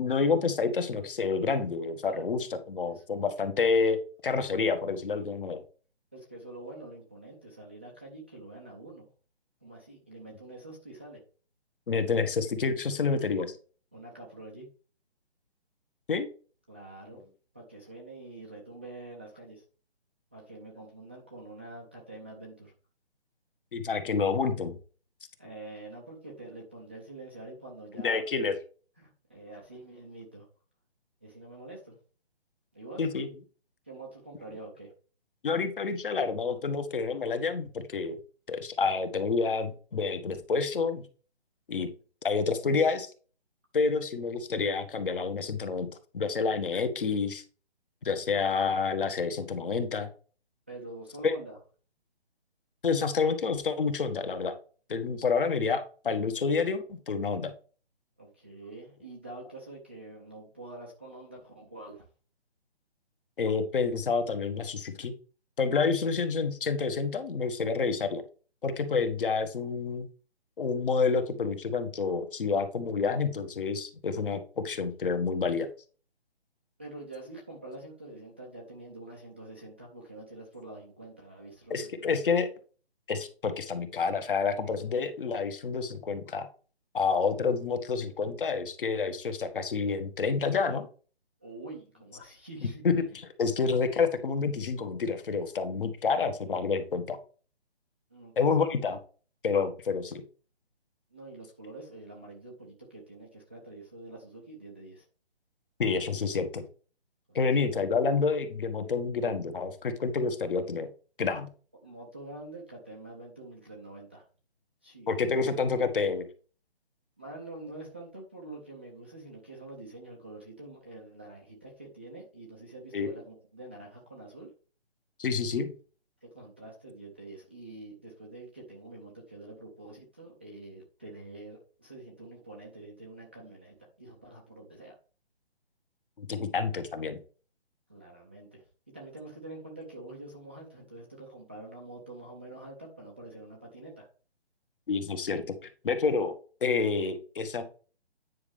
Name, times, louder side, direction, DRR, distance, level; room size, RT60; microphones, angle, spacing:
voice 1, 0.0-5.6 11.9-13.5 16.1-16.3 23.7-24.8 28.0-28.5 33.0-33.3 35.4-38.2 38.5-41.1 41.7-41.9 42.2-43.1 43.7-45.9 46.1-47.4 48.0-50.1 51.2-51.3 52.8-54.5 54.9-57.5 63.4-65.1 65.6-68.2 68.6-70.1 70.6-75.7 81.7-82.5 83.1-86.5 86.9-90.9 92.8-97.2 98.4-99.0 99.4-100.2 105.8-106.7 107.3-110.9 111.2-111.5 115.1-116.3 122.9-123.1 125.2-125.7 136.2-137.2 144.9-145.5 145.8-146.3 146.6-147.6, left 5 dB, 55° left, 8 dB, 1.4 m, -28 dB
voice 2, 6.1-9.1 9.6-11.2 13.9-14.7 16.7-17.2 17.5-19.6 20.3-22.7 25.4-28.2 29.0-30.5 31.2-32.0 32.7-33.0 33.8-34.9 50.7-51.6 58.2-62.1 76.8-82.4 91.4-92.8 98.1-98.8 101.1-105.1 107.3-107.5 111.8-114.3 114.8-115.3 117.2-124.5 126.2-134.9 137.9-144.1, right 2 dB, 10° right, -3 dB, 0.5 m, -46 dB
9.5 x 5.2 x 3.4 m, 0.38 s
hypercardioid pair, 160°, 33 cm